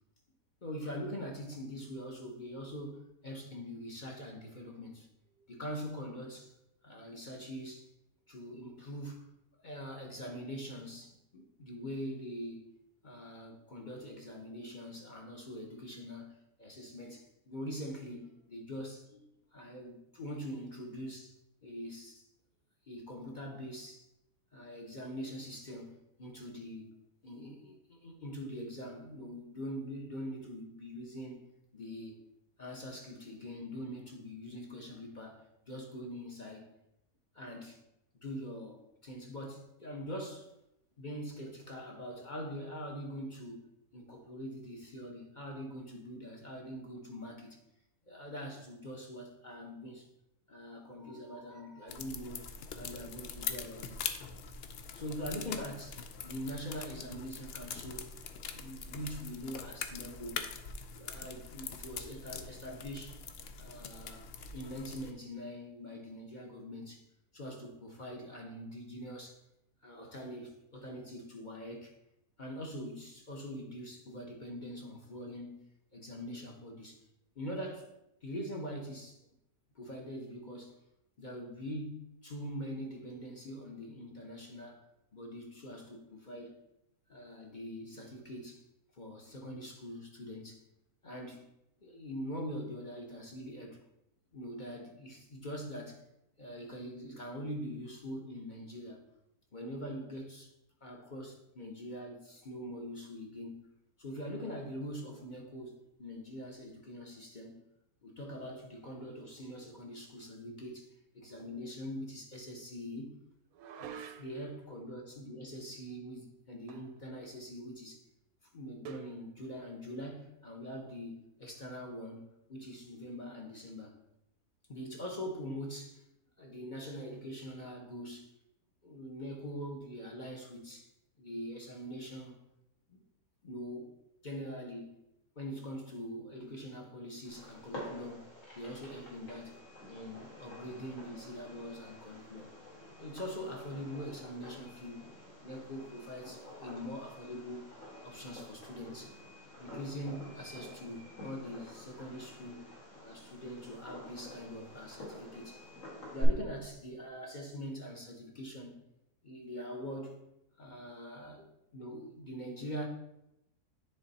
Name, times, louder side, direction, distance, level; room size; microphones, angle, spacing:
voice 1, 0.6-5.1 5.4-6.5 6.8-7.9 8.3-9.3 9.6-12.6 13.0-19.3 19.5-21.3 21.6-22.3 22.9-24.0 24.5-31.4 31.7-32.2 32.6-36.7 37.3-37.8 38.2-40.5 41.0-47.6 48.1-50.1 50.5-52.5 52.7-54.1 54.9-58.1 58.5-60.5 60.9-63.2 63.6-67.0 67.3-69.4 69.8-71.9 72.4-77.0 77.4-77.9 78.2-79.2 79.7-80.8 81.2-84.8 85.1-86.6 87.1-88.6 88.9-90.6 91.0-91.5 91.8-93.8 94.3-96.0 96.4-99.0 99.5-100.5 100.8-103.7 104.0-107.6 108.0-110.9 111.1-113.1 113.8-118.0 118.5-123.9 124.7-126.0 126.4-128.3 128.8-130.9 131.2-132.4 132.9-133.0 133.4-133.9 134.2-135.0 135.4-138.3 138.5-139.6 139.9-142.5 143.0-145.1 145.4-147.7 148.0-149.2 149.6-155.6 156.1-158.8 159.2-160.2 160.6-162.9, equal, 35° left, 0.9 m, -43 dB
sound 1, 51.9-65.1, left 6 dB, 85° left, 0.5 m, -43 dB
sound 2, 113.5-114.5 116.7-117.1 117.3-117.4 118.9-119.2, right 8 dB, 70° right, 0.9 m, -47 dB
Fireworks, 137.2-156.2, left 1 dB, 50° left, 2.5 m, -49 dB
9.9 x 3.9 x 4.1 m
omnidirectional pair, 1.8 m